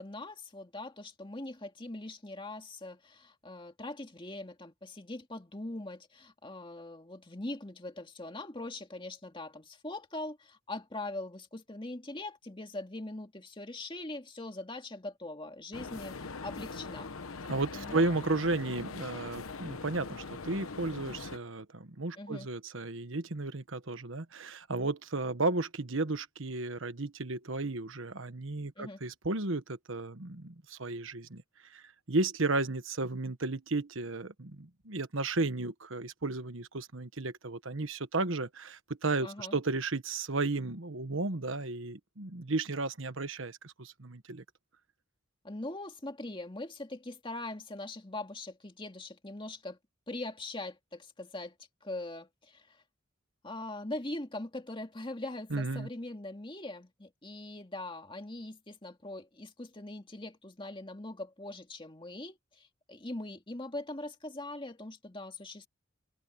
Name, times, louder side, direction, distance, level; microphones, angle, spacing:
voice 1, 0.0-17.1 17.4-18.2 22.2-22.5 28.8-29.0 39.2-39.6 45.4-49.8 50.1-51.5 51.8-52.8 53.4-65.7, left 2 dB, 25° left, 2.1 m, -42 dB
sound 1, 15.7-21.4, left 4 dB, 85° left, 1.1 m, -42 dB
voice 2, 17.5-31.4 31.7-44.4 55.5-55.9, right 3 dB, 70° right, 1.3 m, -34 dB
head